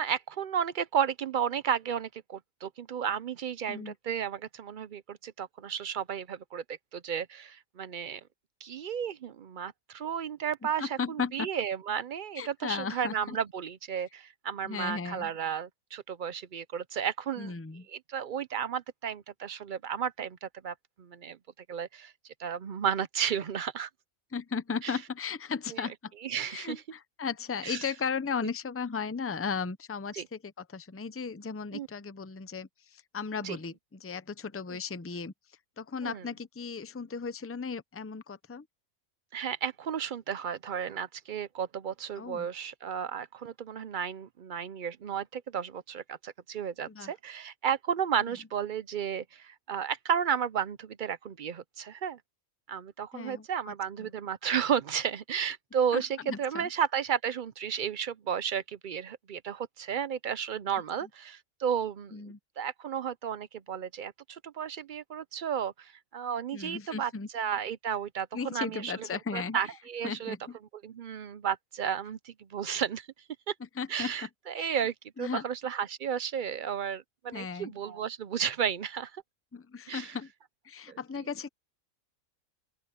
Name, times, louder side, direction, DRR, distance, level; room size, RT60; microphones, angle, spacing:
voice 1, 0.0-8.2 8.6-17.5 17.9-21.4 21.7-22.1 22.4-23.9 24.8-24.9 25.7-25.9 26.2-26.8 27.6-27.9 30.1-30.3 31.7-31.9 33.4-33.6 34.7-34.8 36.0-36.3 39.3-52.2 52.7-62.2 62.6-70.3 70.8-73.1 73.5-73.6 73.9-79.2 79.9-80.2 80.9-81.0, right 8 dB, 60° right, 0.5 m, -33 dB
voice 2, 10.8-11.5 12.4-13.4 14.6-15.3 17.4-17.9 24.3-26.1 26.5-35.3 35.8-38.6 42.2-42.5 46.9-47.1 48.2-48.3 53.1-53.7 54.0-54.1 55.9-56.7 61.0-61.1 62.1-62.4 66.5-67.3 68.3-69.6 70.0-70.6 73.8-74.1 74.5-74.8 75.2-75.5 77.3-77.7 79.5-80.3 80.6-81.5, left 5 dB, 15° left, 0.4 m, -36 dB
open air
omnidirectional pair, 1.5 m